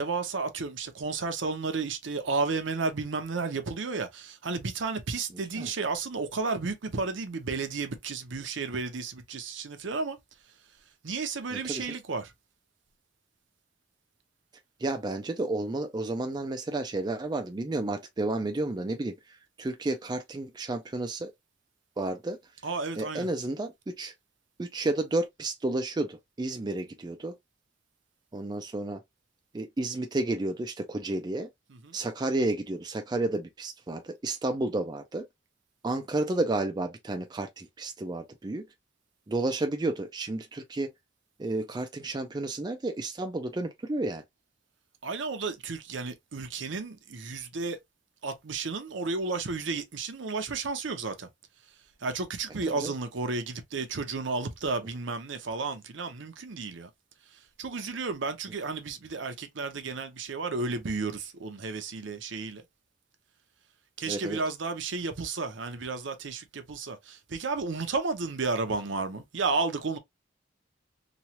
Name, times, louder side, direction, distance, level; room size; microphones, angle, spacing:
voice 1, 0.0-10.2 11.0-12.3 22.6-23.3 31.8-32.0 45.0-47.8 48.2-51.3 52.0-56.9 57.6-62.6 64.0-70.0, right 4 dB, 70° right, 0.7 m, -32 dB
voice 2, 5.3-5.7 11.5-11.9 14.8-21.3 22.0-22.4 23.0-24.1 24.6-27.3 28.3-29.0 29.5-31.5 31.9-35.2 35.8-38.6 39.3-40.9 41.4-44.2 52.7-52.9 64.1-64.4, right 2 dB, 20° right, 0.4 m, -31 dB
3.0 x 2.3 x 2.8 m
head